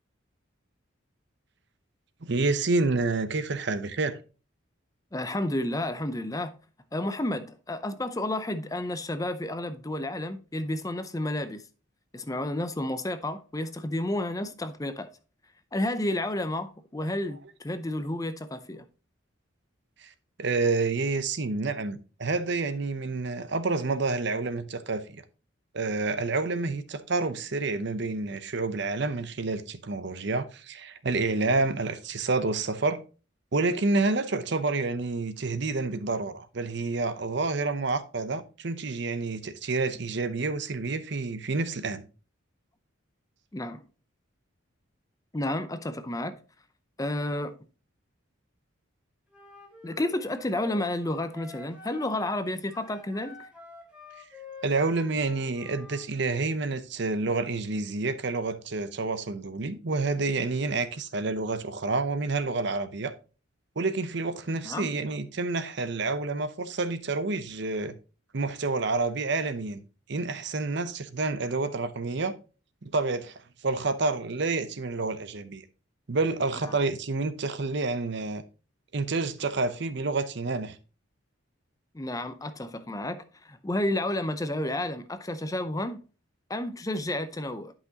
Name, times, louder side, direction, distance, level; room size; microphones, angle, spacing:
voice 1, 2.2-4.2 20.0-20.1 20.4-25.2 25.7-33.0 33.5-42.0 54.6-63.1 63.8-67.9 68.3-69.8 70.1-72.4 72.8-75.6 76.1-78.4 78.9-80.8, right 3 dB, 55° right, 0.7 m, -29 dB
voice 2, 5.1-6.5 6.9-11.6 12.1-15.1 15.7-18.8 43.5-43.8 45.3-46.4 47.0-47.5 49.8-53.4 64.6-64.9 76.6-76.7 81.9-86.0 86.5-87.7, left 1 dB, 15° left, 0.5 m, -31 dB
Wind instrument woodwind instrument, 49.3-52.4 52.7-56.1, left 4 dB, 5° right, 2.3 m, -47 dB
11.0 x 5.7 x 2.9 m
head